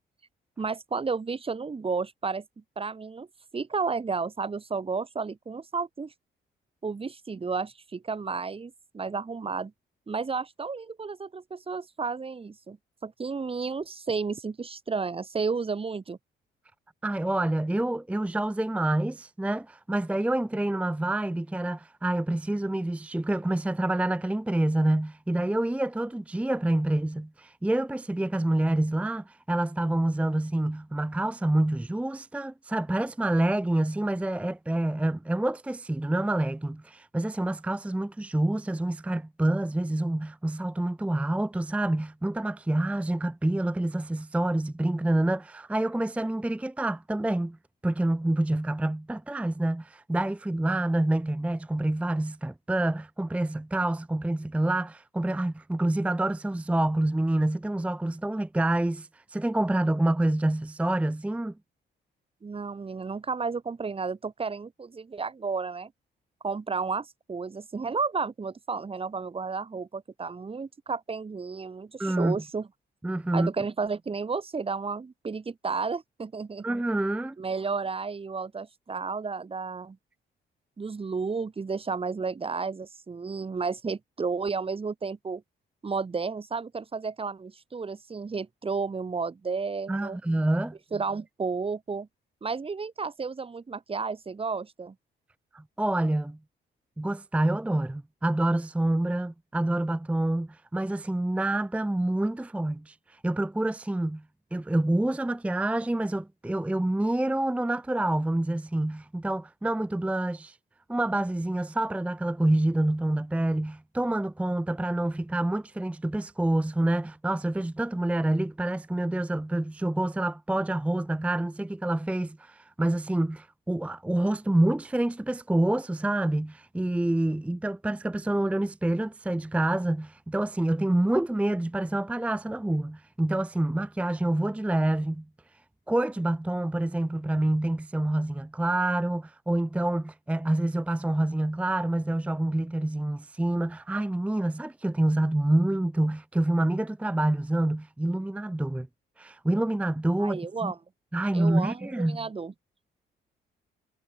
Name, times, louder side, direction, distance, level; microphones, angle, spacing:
voice 1, 0.6-2.4 2.8-3.3 3.5-6.1 6.8-9.7 10.1-12.8 13.0-16.2 62.4-65.9 66.4-72.7 73.3-76.7 77.4-80.0 80.8-85.4 85.8-90.2 90.9-92.1 92.4-95.0 150.2-150.8 151.3-152.5, right 4 dB, 30° right, 1.7 m, -32 dB
voice 2, 17.0-47.6 47.8-61.5 72.0-72.4 73.0-73.5 76.6-77.4 89.9-90.7 95.5-96.4 97.0-104.2 104.5-110.6 110.9-135.2 135.9-148.9 149.2-150.7 151.1-152.3, right 1 dB, 5° right, 0.6 m, -27 dB
cardioid pair, 90°, 20 cm